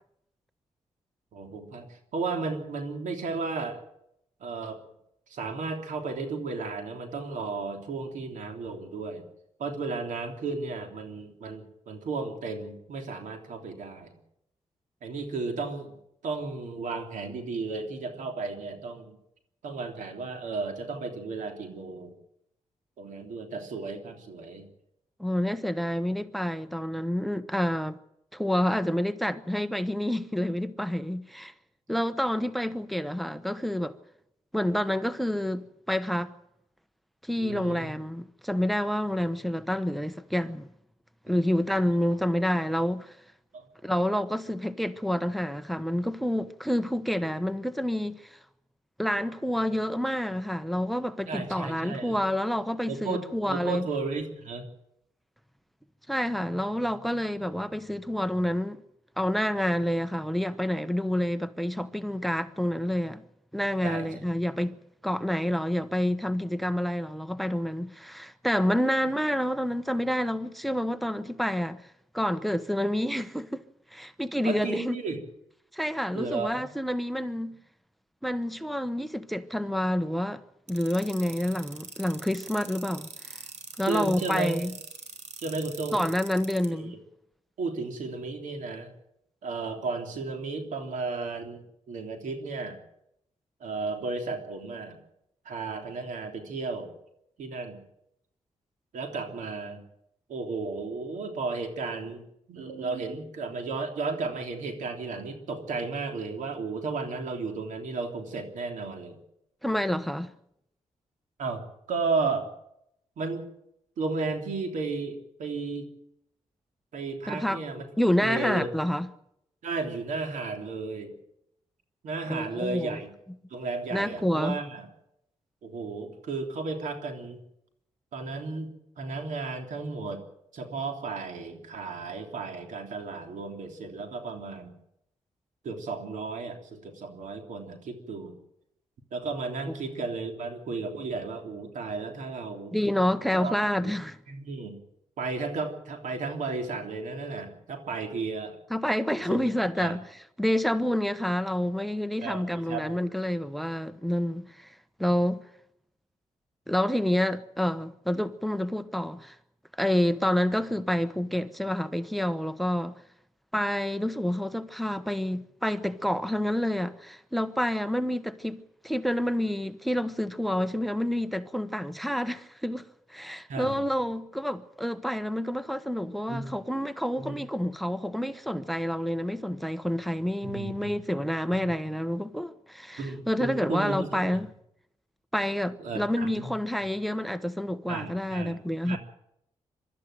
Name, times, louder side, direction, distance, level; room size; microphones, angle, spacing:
voice 1, 1.3-3.8 4.4-4.8 5.3-9.2 9.6-14.1 15.0-15.9 16.2-19.2 19.6-22.1 23.0-24.7 37.4-37.9 43.5-43.6 51.3-52.2 52.9-54.7 63.8-64.1 74.4-75.2 76.1-76.7 83.8-84.6 85.4-86.0 86.8-86.9 87.6-88.9 89.4-92.8 93.6-95.0 95.4-96.9 97.4-97.8 98.9-99.8 100.3-102.2 102.5-109.2 111.4-111.6 111.9-112.5 113.2-113.5 114.0-115.9 116.9-117.8 118.2-118.7 119.6-121.1 122.0-123.1 123.5-124.9 125.6-127.4 128.1-130.2 130.5-134.7 135.6-138.3 139.1-142.8 143.3-143.9 144.3-144.8 145.2-148.6 149.3-149.4 149.8-149.9 152.2-153.1 173.5-173.8 176.3-176.5 177.2-177.4 180.4-180.9 181.5-181.6 183.0-184.2 185.8-186.5 187.9-188.6 188.8-189.0, right 4 dB, 90° right, 3.4 m, -34 dB
voice 2, 25.2-28.0 28.3-31.5 31.9-34.0 34.5-36.3 37.2-40.6 41.3-43.2 43.8-48.4 49.0-53.9 56.1-58.8 59.2-63.2 63.5-64.8 65.0-71.9 72.1-73.6 73.9-75.0 75.7-77.6 78.2-80.4 80.7-83.4 83.8-84.7 85.9-86.9 109.6-110.3 117.3-117.6 118.0-119.1 122.3-123.0 123.9-124.6 142.7-144.2 148.7-150.0 150.4-154.7 155.0-155.4 156.7-159.4 159.8-163.0 163.5-172.8 173.1-184.5 185.3-189.0, left 1 dB, ahead, 1.0 m, -28 dB
sound 1, 80.7-86.7, right 4 dB, 65° right, 4.4 m, -42 dB
24.0 x 13.0 x 9.1 m
cardioid pair, 80°, 13 cm